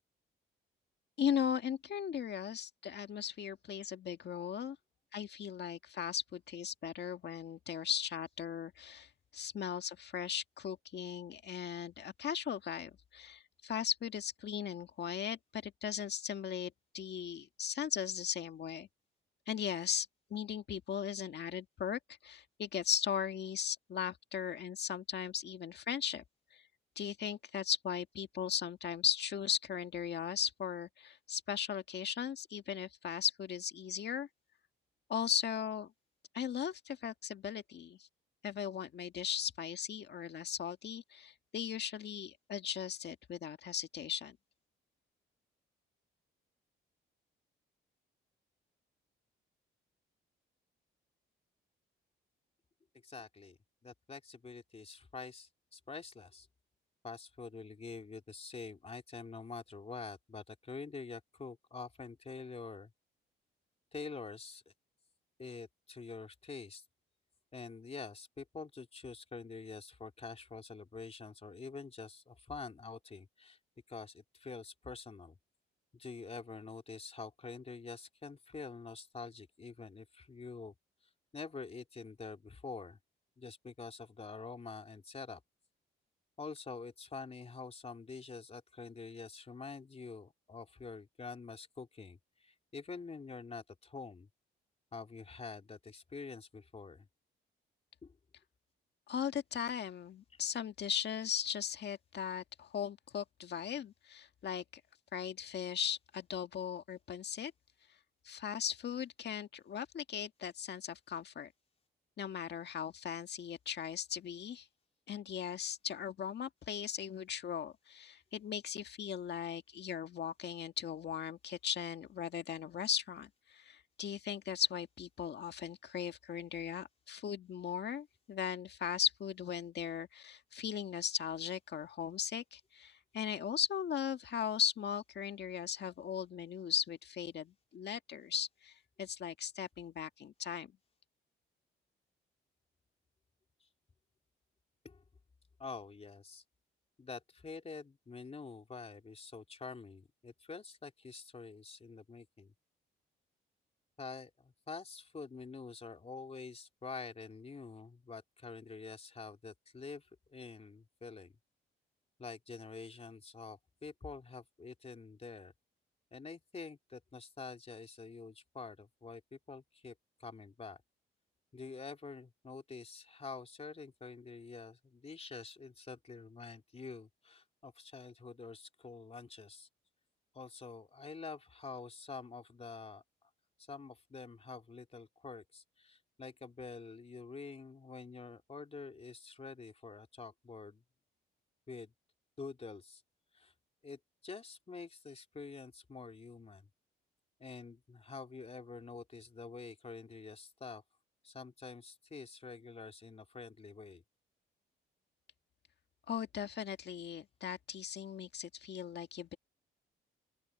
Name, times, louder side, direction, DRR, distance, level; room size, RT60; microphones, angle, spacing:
voice 1, 1.2-4.8 5.1-18.9 19.5-26.2 26.5-26.6 27.0-34.3 35.1-35.9 36.3-38.0 38.4-44.4 99.1-104.6 105.1-107.5 108.3-111.5 112.2-114.7 115.1-140.7 206.1-209.4, left 8 dB, 60° left, 1.8 m, -38 dB
voice 2, 53.0-53.6 53.8-56.5 57.0-62.9 63.9-64.6 65.4-66.8 67.5-73.6 73.9-75.4 75.9-80.7 81.3-83.0 83.4-85.4 86.4-94.3 94.9-97.1 98.0-98.1 144.8-145.0 145.6-146.4 147.0-152.5 154.0-160.0 160.3-161.3 162.2-165.5 166.1-169.9 170.2-170.8 171.5-179.7 180.3-183.0 183.7-190.8 191.7-191.9 192.4-193.0 193.3-193.5 193.8-196.6 197.4-200.8 201.2-204.0, left 4 dB, 30° left, 3.1 m, -47 dB
open air
cardioid pair, 90°, 20 cm